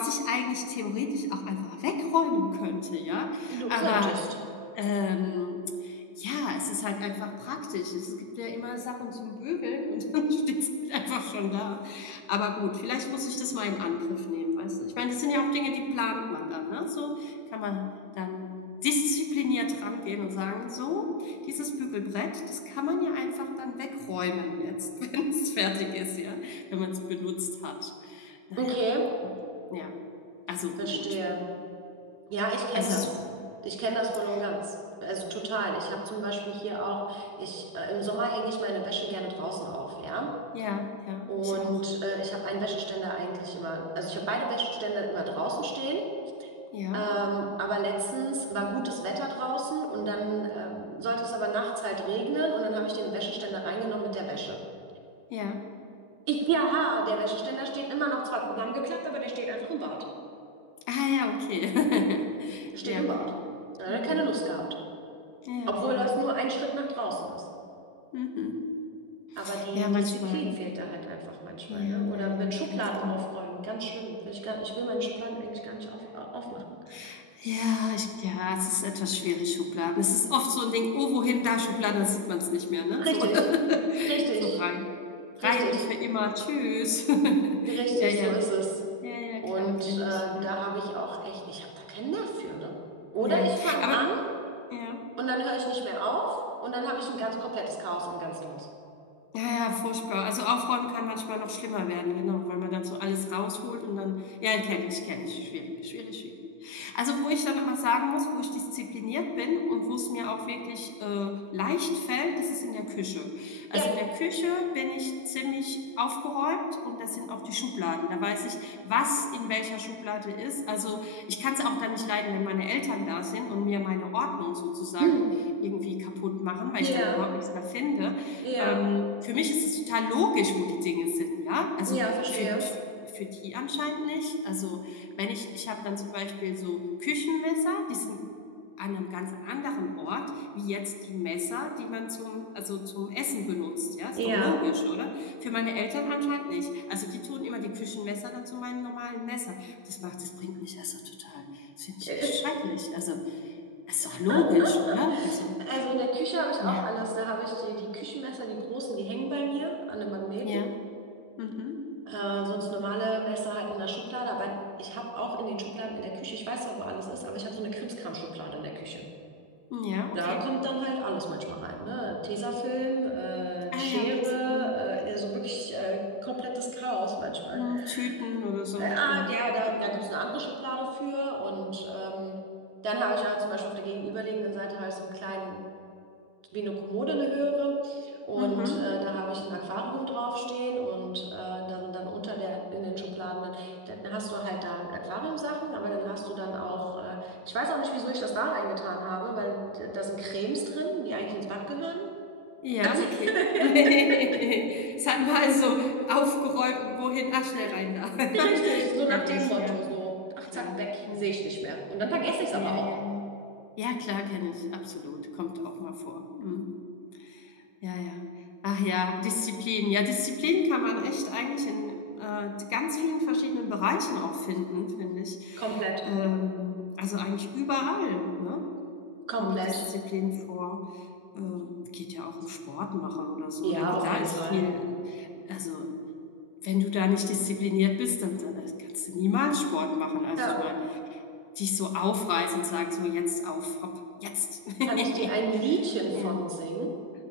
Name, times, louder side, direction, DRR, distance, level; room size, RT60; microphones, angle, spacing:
voice 1, 0.0-4.2 4.8-17.8 18.2-18.5 18.8-28.6 29.2-29.3 29.7-29.9 30.5-31.1 32.7-33.1 40.5-41.8 46.7-47.1 55.3-55.6 60.9-63.3 63.9-64.2 65.4-66.1 68.1-68.6 69.4-70.6 71.7-73.2 76.9-84.9 85.4-88.4 89.0-90.5 93.2-94.0 94.7-95.0 99.3-125.3 125.6-132.0 132.3-132.7 133.1-138.2 138.8-153.5 153.9-155.6 156.6-156.8 160.4-160.7 161.4-161.8 169.7-170.4 173.7-174.1 174.5-174.7 177.5-179.3 179.8-179.9 188.4-188.8 202.6-209.8 210.5-210.8 211.1-211.3 212.5-213.2 213.8-216.7 217.2-217.5 217.8-218.2 218.6-225.8 226.1-228.7 229.4-231.1 231.4-235.9 236.6-240.8 241.1-241.2 241.6-245.3 246.1-246.4, left 5 dB, 75° left, 5 dB, 4.2 m, -30 dB
voice 2, 3.5-4.3 28.6-29.1 30.8-31.4 32.3-33.1 33.6-34.8 35.0-40.3 41.3-46.0 46.4-46.5 46.9-54.6 56.3-60.1 62.7-63.3 63.8-64.6 65.7-67.5 69.4-76.6 76.9-77.9 83.0-83.4 84.1-84.6 85.4-85.8 87.7-88.7 89.4-92.7 93.1-94.2 95.2-98.7 113.7-113.9 125.0-125.3 126.8-127.2 128.4-128.8 131.9-132.6 144.2-144.6 152.1-152.3 154.0-155.4 155.7-160.6 162.1-169.0 170.1-178.1 178.8-182.4 182.8-185.6 186.5-202.1 202.8-203.7 207.6-207.8 208.3-212.9 225.6-226.1 229.3-229.9 233.6-234.6 240.4-240.6 244.9-246.9, right 2 dB, 55° right, 2 dB, 4.6 m, -31 dB
28.5 x 12.0 x 9.8 m, 2.7 s
omnidirectional pair, 5.5 m